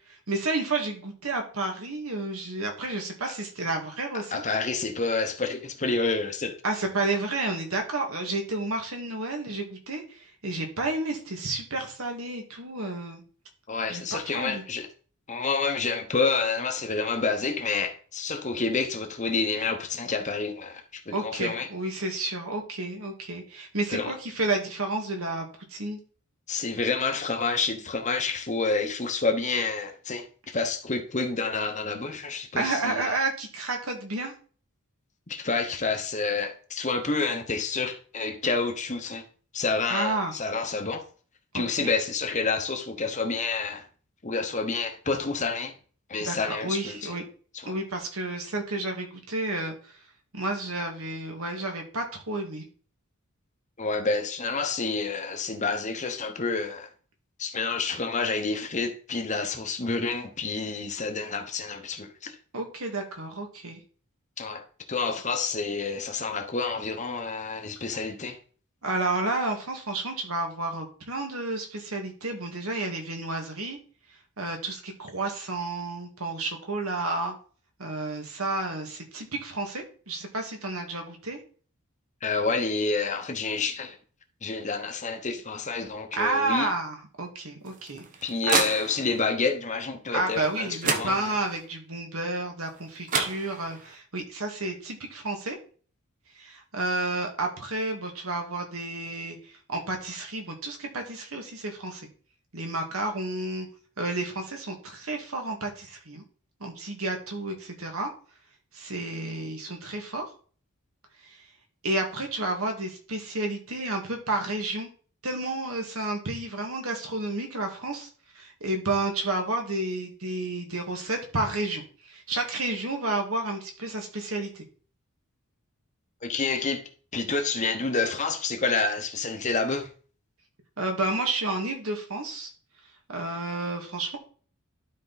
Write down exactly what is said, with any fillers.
Mais ça, une fois, j'ai goûté à Paris. euh, j'ai- Après, je sais pas si c'était la vraie À recette. Paris, c'est pas, c'est pas, c'est pas les vraies recettes. Ah, c'est pas les vrais, on est d'accord. Euh, J'ai été au marché de Noël, j'ai goûté et j'ai pas aimé. C'était super salé et tout. euh, Ouais, J'ai c'est pas sûr que trop moi, aimé. je, moi-même, j'aime pas. Honnêtement, c'est vraiment basique, mais c'est sûr qu'au Québec, tu vas trouver des, des meilleures poutines qu'à Paris. euh, Je peux te Ok, confirmer. oui, c'est sûr. Ok, ok. Mais c'est quoi Vraiment. qui fait la différence de la poutine? C'est vraiment le fromage. C'est le fromage qu'il faut, euh, il faut que ce soit bien, euh, tu sais, qu'il fasse quick quick dans la, dans la bouche, hein. Je sais Ah, pas ah, si. euh, ah, ah, qui cracote bien? Puis qu'il fa- qu'il fasse, euh, qu'il soit un peu une texture euh, caoutchouc, tu sais. Ça rend, Ah, ça rend ça bon. Puis ok. aussi, ben, c'est sûr que la sauce, faut qu'elle soit bien, euh, faut qu'elle soit bien, pas trop salée, mais salée D'accord, un petit peu, oui, tu sais. oui. Tu vois. Oui, parce que celle que j'avais goûtée, euh, moi, j'avais, ouais, j'avais pas trop aimé. Ouais, ben, finalement, c'est euh, c'est basique, là. C'est un peu, euh, tu mélanges du fromage avec des frites, puis de la sauce brune, puis ça donne la poutine un petit peu, tu sais. Ok, d'accord, ok. Ouais. Puis toi, en France, c'est, ça ressemble à quoi environ, euh, les spécialités? Alors là, en France, franchement, tu vas avoir euh, plein de spécialités. Bon, déjà, il y a les viennoiseries, euh, tout ce qui est croissant, pain au chocolat. Euh, ça, euh, c'est typique français. Je sais pas si tu en as déjà goûté. Euh, ouais, les, euh, en fait, j'ai j'ai de la nationalité française, donc euh, oui. Ah, ok, ok. Puis Ah, euh, aussi les baguettes, j'imagine que toi, ah, bah t'aimes un oui, petit peu le moins. pain avec du bon beurre, de la confiture. euh, oui, ça, c'est typique français. Euh, après, bon, tu vas avoir des... En pâtisserie, bon, tout ce qui est pâtisserie aussi, c'est français. Les macarons, euh, les Français sont très forts en pâtisserie, hein. En petits gâteaux, et cetera. C'est... Ils sont très forts. Et après, tu vas avoir des spécialités un peu par région. Tellement euh, c'est un pays vraiment gastronomique, la France. Et ben, tu vas avoir des, des, des recettes par région. Chaque région va avoir un petit peu sa spécialité. Ok, ok. Puis toi, tu viens d'où de France? Puis c'est quoi la spécialité là-bas? Euh, ben, moi, je suis en Île-de-France. Euh, franchement,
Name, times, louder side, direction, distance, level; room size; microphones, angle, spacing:
voice 1, 0.1-4.4 6.6-13.2 13.9-14.6 21.1-26.0 32.6-34.3 39.9-40.3 41.5-41.9 46.2-47.2 47.7-49.7 50.3-52.7 62.5-63.8 68.8-73.8 74.4-77.4 77.8-81.4 86.2-88.1 88.4-88.6 90.1-95.6 96.4-99.4 99.7-102.1 102.5-103.7 104.0-106.2 106.6-108.1 108.7-110.3 111.3-111.4 111.8-114.9 115.2-118.1 118.3-124.6 130.8-132.5 133.1-134.2, right 2 dB, 70° right, 2.1 m, -31 dB
voice 2, 4.3-6.5 13.7-14.9 15.3-21.7 23.9-24.1 26.5-33.1 35.3-39.2 39.5-41.0 41.5-43.8 44.2-45.7 46.1-47.1 47.5-47.7 53.8-56.9 57.4-62.3 64.4-64.6 64.9-68.4 82.2-84.0 84.4-86.7 88.2-91.3 126.2-126.8 127.1-129.9, left 4 dB, 35° left, 1.1 m, -28 dB
sound 1, 87.7-89.3 90.4-90.5 90.8-91.6 92.8-92.9 93.1-93.9, right 4 dB, 35° right, 1.0 m, -30 dB
12.0 x 4.7 x 4.1 m
head